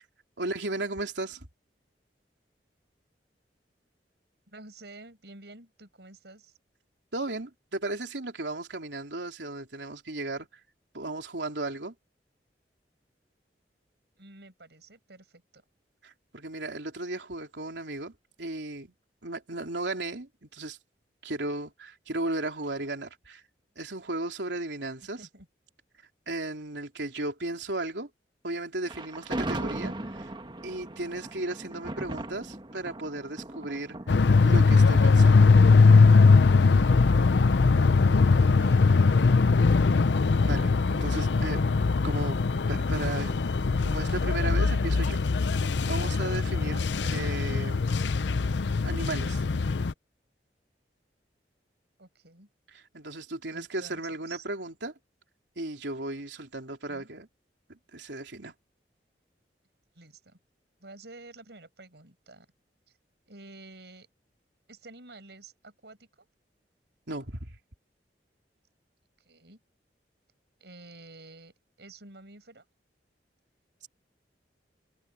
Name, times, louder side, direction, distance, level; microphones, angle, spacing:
voice 1, 0.4-1.5 7.1-10.5 10.9-11.9 16.0-18.1 18.4-18.9 19.2-20.8 21.2-23.4 23.7-25.2 26.3-28.1 28.4-30.3 30.6-34.0 34.4-35.5 40.4-41.6 42.0-43.4 43.7-45.2 45.9-46.8 47.1-47.9 48.6-49.4 52.7-54.9 55.5-57.3 57.7-58.5 67.1-67.5, right 2 dB, 90° right, 3.4 m, -35 dB
voice 2, 4.5-6.5 14.2-15.6 25.2-25.5 37.8-39.4 41.3-41.9 46.9-47.2 52.0-52.5 53.5-54.4 56.9-57.1 59.9-60.4 60.8-62.5 63.3-64.1 64.7-66.3 69.2-69.6 70.6-72.6, right 2 dB, 70° right, 6.9 m, -50 dB
Thunder, 28.9-36.1, right 1 dB, 30° right, 1.6 m, -38 dB
sound 1, 34.1-49.9, left 4 dB, 80° left, 0.6 m, -21 dB
head